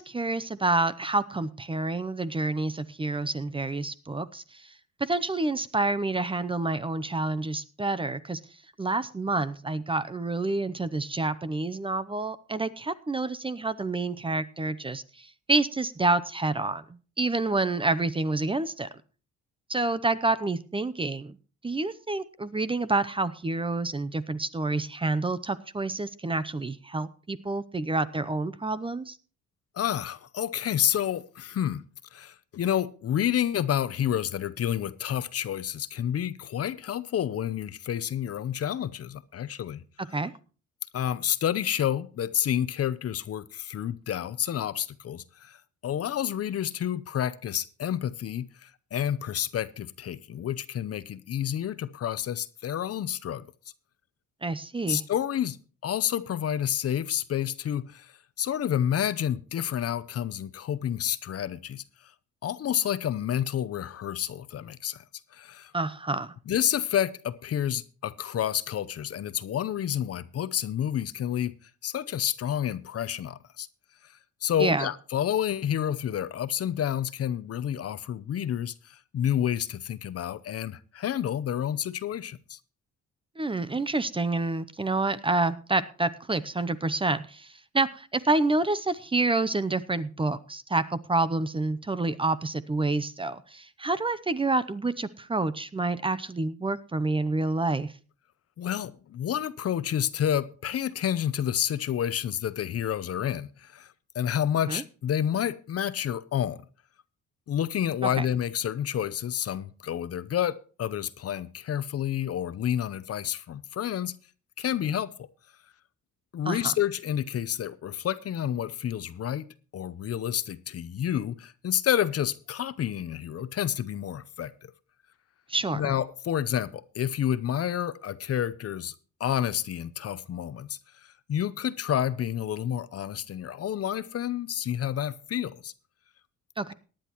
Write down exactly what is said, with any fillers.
Curious about how comparing the journeys of heroes in various books potentially inspire me to handle my own challenges better. Because last month I got really into this Japanese novel and I kept noticing how the main character just faced his doubts head on, even when everything was against him. So that got me thinking, do you think reading about how heroes in different stories handle tough choices can actually help people figure out their own problems? Ah, okay. So, hmm. You know, reading about heroes that are dealing with tough choices can be quite helpful when you're facing your own challenges, actually. Okay. Um, studies show that seeing characters work through doubts and obstacles allows readers to practice empathy and perspective taking, which can make it easier to process their own struggles. I see. Stories also provide a safe space to sort of imagine different outcomes and coping strategies, almost like a mental rehearsal, if that makes sense. Uh huh. This effect appears across cultures, and it's one reason why books and movies can leave such a strong impression on us. So, yeah, Yeah. following a hero through their ups and downs can really offer readers new ways to think about and handle their own situations. Hmm, interesting. And you know what? Uh, that that clicks one hundred percent. Now, if I notice that heroes in different books tackle problems in totally opposite ways, though, how do I figure out which approach might actually work for me in real life? Well, one approach is to pay attention to the situations that the heroes are in and how much Hmm. they might match your own. Looking at why Okay. they make certain choices, some go with their gut, others plan carefully or lean on advice from friends, can be helpful. Uh huh. Research indicates that reflecting on what feels right or realistic to you instead of just copying a hero tends to be more effective. Sure. Now, for example, if you admire a character's honesty in tough moments, you could try being a little more honest in your own life and see how that feels. Okay.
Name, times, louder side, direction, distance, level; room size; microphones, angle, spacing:
voice 1, 0.0-4.7 5.0-8.4 8.8-16.8 17.2-18.9 19.7-21.4 21.6-29.2 40.0-40.3 54.4-55.0 65.7-66.3 74.6-74.9 83.4-97.9 104.7-104.8 108.2-108.3 116.5-116.7 125.5-125.9 136.6-136.7, right 2 dB, 15° right, 0.6 m, -28 dB
voice 2, 29.8-31.8 32.1-39.8 40.9-53.5 54.9-55.6 55.8-58.1 58.4-61.8 62.4-65.0 65.3-65.7 66.5-71.6 71.8-73.7 74.4-82.6 98.6-106.6 107.5-114.2 114.6-115.3 116.3-124.5 125.7-128.9 129.2-135.7, left 10 dB, 50° left, 0.7 m, -29 dB
18.0 x 10.5 x 3.0 m
cardioid pair, 90°, 30 cm